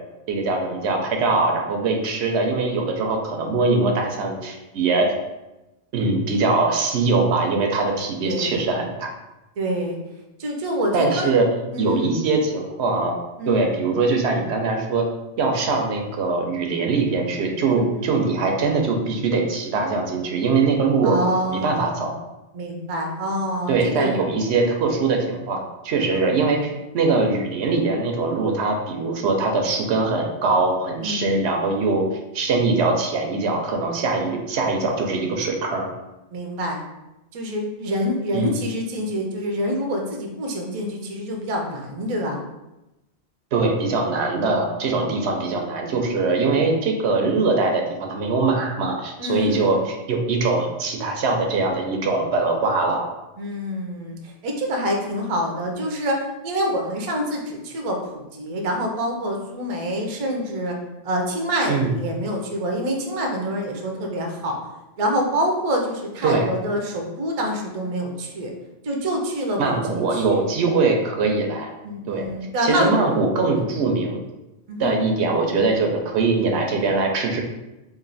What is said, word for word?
这个叫什么叫拍照，然后喂吃的，因为有的时候可能摸一摸大象也嗯比较稀有吧，因为它的体积确实对很大。对，就就我觉但得，是有一嗯些情况，对，比嗯如说就像你刚才说要上那个雨林里边去，就就你还真的就必须得骑大象进去，因为那个路没办法走。哦，明白哦，这对，但有个，一些特殊的情况，确实是因为那个雨林里边那种路，它比如说它的树根很高很深，然后又深一脚浅一脚，可能下一下一脚就是一个水坑儿。明白，就是人人其实嗯，进去，就是人如果自己步行进去，其实就比较难，对吧？对，比较难的这种地方比较难，就是因为这个热带的地方它没有马嘛，所以就嗯有一种骑大象的这样的一种文化了。嗯，哎，这个还挺好的，就是因为我们上次只去过普吉，然后包括苏梅，甚至呃清迈也嗯，没有去过，因为清迈很多人也说特别好，然后包括就是泰国对，的首都，当时都没有去，就就去了普曼吉谷有机区。会可以来。对，嗯嗯，对啊，其实曼谷，曼谷更著名的一点，我觉得就是可以你来这边来吃吃。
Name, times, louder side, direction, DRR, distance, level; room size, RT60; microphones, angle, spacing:
voice 1, 0.3-5.1 5.9-9.1 10.9-11.4 11.8-13.1 13.5-15.1 15.4-21.2 21.5-22.2 23.7-32.1 32.3-35.9 38.3-38.6 43.5-53.0 61.7-62.0 66.2-66.5 69.6-71.7 72.1-72.3 72.6-74.2 74.8-77.4, right 3 dB, 85° right, 2 dB, 0.9 m, -22 dB
voice 2, 9.6-10.0 10.4-11.3 11.7-12.1 13.4-13.6 17.7-18.1 21.0-22.1 22.5-24.2 26.1-26.3 31.0-31.4 36.3-36.8 37.3-42.4 49.2-49.8 53.4-60.8 61.0-64.6 65.0-68.5 68.8-69.6 69.9-70.4 71.8-72.9 73.7-73.8 74.7-75.0, equal, 45° right, 1 dB, 0.5 m, -26 dB
3.1 x 2.6 x 3.9 m, 0.98 s
omnidirectional pair, 1.1 m